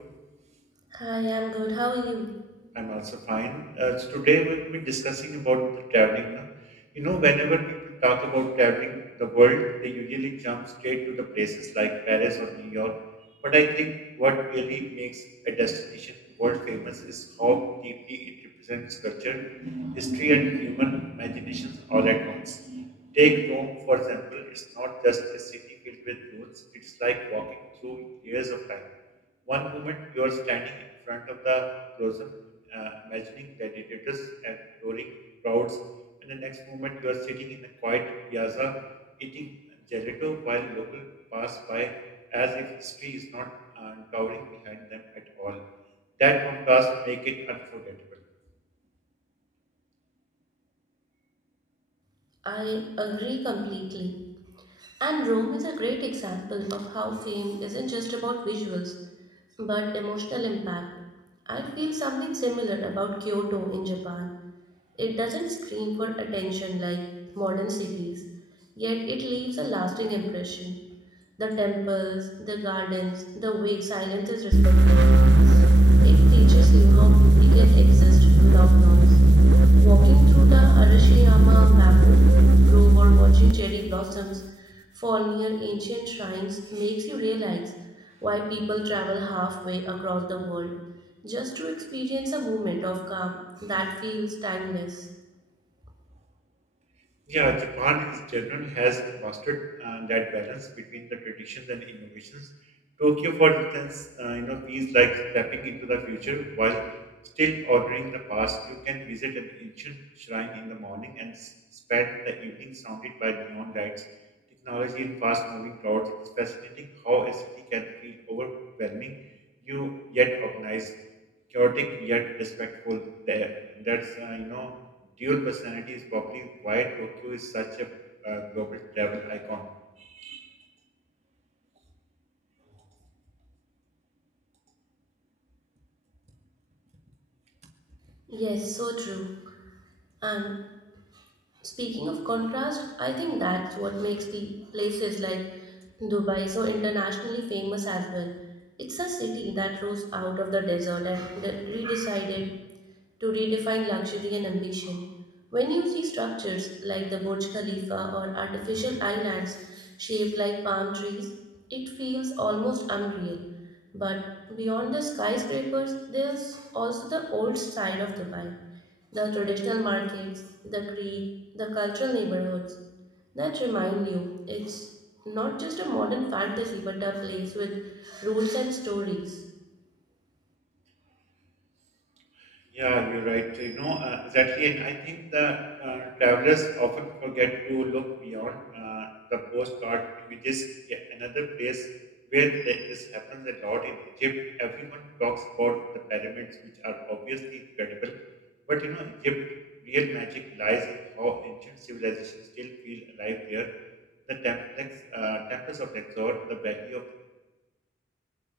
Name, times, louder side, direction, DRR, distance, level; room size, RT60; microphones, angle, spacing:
voice 1, 0.9-2.3 52.4-54.2 54.8-58.9 59.6-60.9 61.5-64.3 65.0-67.0 67.4-68.2 68.8-70.8 71.4-75.0 75.4-75.6 76.0-79.2 79.5-82.2 82.6-87.6 88.0-90.8 91.2-95.1 138.3-139.6 140.2-140.5 141.6-148.3 148.8-152.5 153.2-155.0 155.5-161.3 161.7-163.4 163.9-164.2 164.5-168.5 169.1-170.3 170.6-171.3 171.5-172.6 173.3-174.9 175.3-179.4, right 1 dB, 25° right, 3 dB, 5.7 m, -30 dB
voice 2, 2.7-13.0 13.4-22.9 23.1-25.5 25.8-26.5 26.8-27.6 27.8-28.8 29.5-31.7 32.0-32.3 32.7-34.6 34.8-35.1 35.4-35.8 36.2-38.8 39.2-39.5 39.9-41.0 41.3-41.9 42.3-45.6 46.2-48.0 97.3-102.5 103.0-106.9 107.4-110.0 110.3-111.5 111.9-113.9 114.6-117.4 117.7-118.5 118.8-119.1 119.7-120.9 121.5-124.7 125.2-127.9 128.2-129.7 130.0-130.5 182.4-182.5 182.7-191.9 192.3-195.8 196.1-196.5 196.8-198.1 198.7-199.4 199.9-203.7 204.3-207.1, right 3 dB, 40° right, 5 dB, 2.1 m, -28 dB
sound 1, 74.5-83.6, right 1 dB, 85° right, 1.2 m, -14 dB
24.5 x 19.5 x 9.6 m, 1.1 s
head